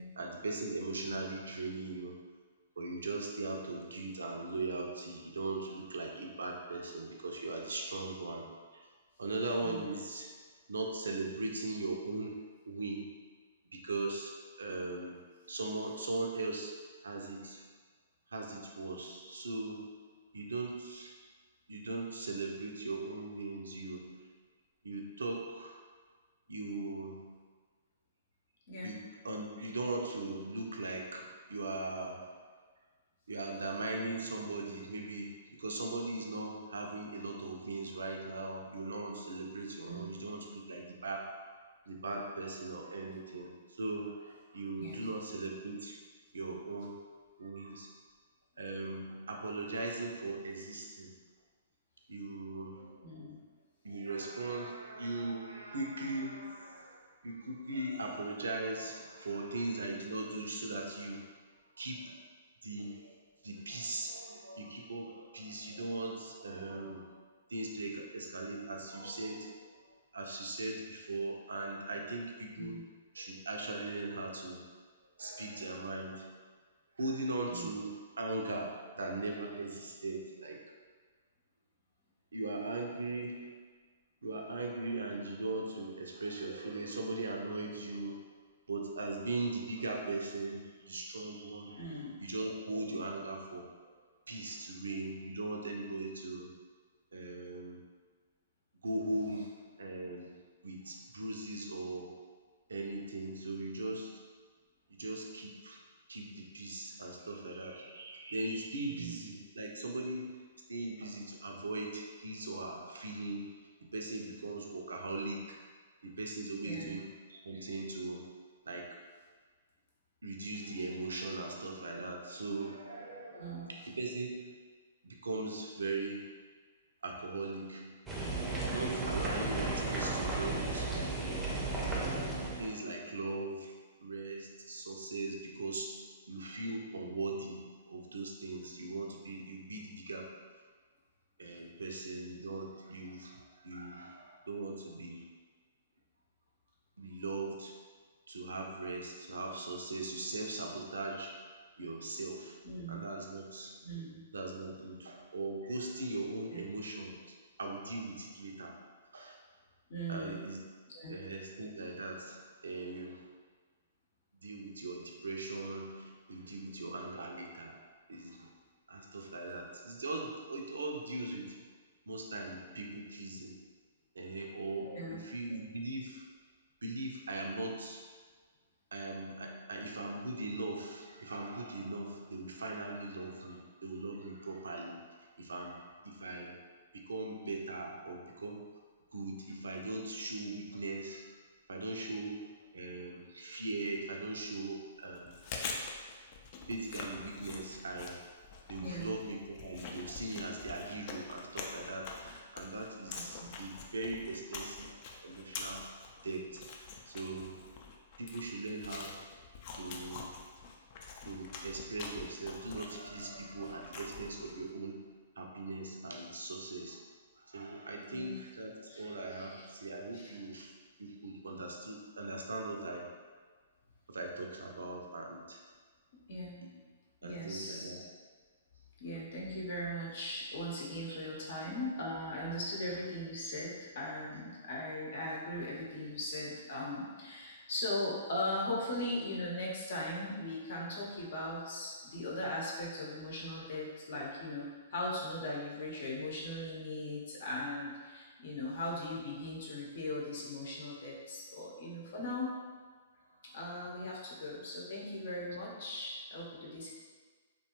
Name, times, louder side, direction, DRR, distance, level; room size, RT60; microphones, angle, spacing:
voice 1, 0.2-2.2 2.8-8.5 8.7-8.9 9.2-10.3 10.7-13.2 13.7-15.2 15.5-17.7 18.3-20.1 20.3-21.1 21.7-24.3 24.8-25.8 26.5-27.3 28.8-32.4 33.3-41.4 41.9-46.0 46.3-47.0 47.4-47.9 48.6-51.1 52.1-53.1 53.8-61.3 61.8-62.2 62.6-63.2 63.4-67.2 67.5-69.8 70.1-72.8 73.1-74.6 75.2-76.4 77.0-80.6 82.3-83.5 84.2-88.2 88.7-93.7 94.3-96.5 97.1-97.8 98.8-102.1 102.7-104.2 104.9-105.8 106.1-110.4 110.7-113.5 113.9-115.6 116.0-118.3 118.6-119.0 120.2-124.6 125.0-126.4 127.0-127.9 128.7-131.0 132.0-133.7 134.0-140.3 141.4-145.3 147.0-147.7 148.3-151.5 151.8-152.6 152.9-153.7 154.3-157.3 157.6-158.8 159.1-159.4 160.1-160.6 161.1-163.3 164.3-167.8 168.1-168.5 168.9-171.7 172.1-173.5 174.1-176.3 176.8-178.0 178.9-186.6 186.9-188.7 189.1-191.4 191.7-195.4 196.7-198.3 198.7-206.0 206.2-206.6 207.1-207.7 208.2-209.3 209.7-210.3 211.2-217.0 217.4-223.1 224.1-225.6 226.6-226.7 227.2-228.0 231.1-231.4 243.3-243.6 253.3-253.4, right 2 dB, 85° right, 1 dB, 0.4 m, -39 dB
voice 2, 44.8-45.1 53.0-53.4 72.6-72.8 77.5-77.7 91.8-92.2 109.0-109.1 116.6-116.9 123.3-123.7 152.6-153.0 153.8-154.2 156.5-156.7 159.9-160.4 160.9-161.1 174.8-175.2 198.8-199.1 203.2-203.5 218.1-218.4 218.9-219.0 219.4-219.5 220.1-220.3 226.3-226.7 227.2-228.0 229.0-252.5 253.5-256.9, left 1 dB, 65° left, -4 dB, 0.7 m, -39 dB
sound 1, 128.1-132.7, right 2 dB, 10° right, 0.5 m, -34 dB
Chewing mastication, 195.1-214.7, left 4 dB, 45° left, 0.3 m, -46 dB
2.5 x 2.2 x 2.9 m, 1.5 s
hypercardioid pair, 130°, 0 cm